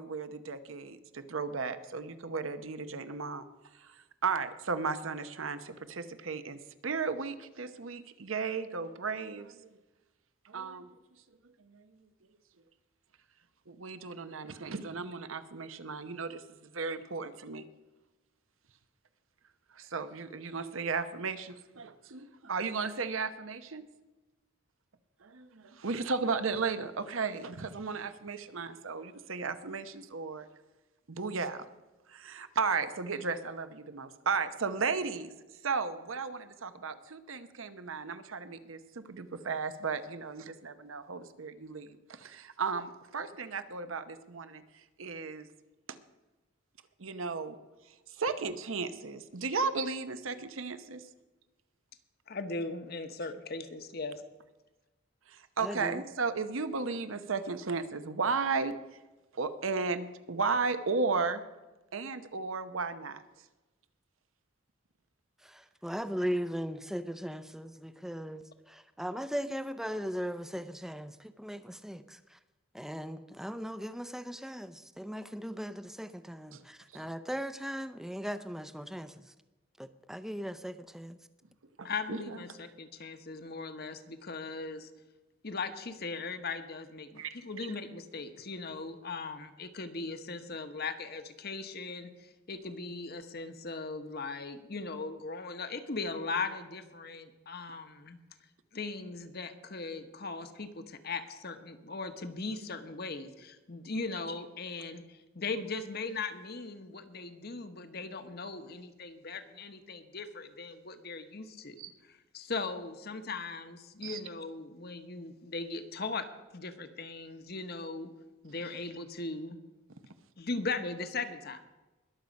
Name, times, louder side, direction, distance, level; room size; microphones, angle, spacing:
voice 1, 0.0-3.4 3.7-9.7 10.4-10.9 11.6-11.9 13.7-17.6 19.7-23.8 25.2-30.5 31.1-31.7 32.1-35.3 35.6-45.5 47.0-47.6 47.9-51.1 55.3-58.7 59.3-61.4 61.9-63.2 76.5-76.6 76.9-77.1 81.8-82.4 87.1-87.3 87.6-87.7 104.1-104.2 111.8-111.9 114.0-114.2, right 4 dB, 80° right, 0.9 m, -35 dB
voice 2, 52.3-54.2 81.8-84.9 85.4-98.2 98.7-111.8 112.1-116.2 116.5-118.1 118.4-119.6 120.4-121.6, left 3 dB, 50° left, 1.1 m, -39 dB
voice 3, 55.6-56.0 65.4-72.4 72.7-79.1 79.8-81.2, equal, ahead, 0.5 m, -38 dB
21.0 x 7.1 x 5.2 m
head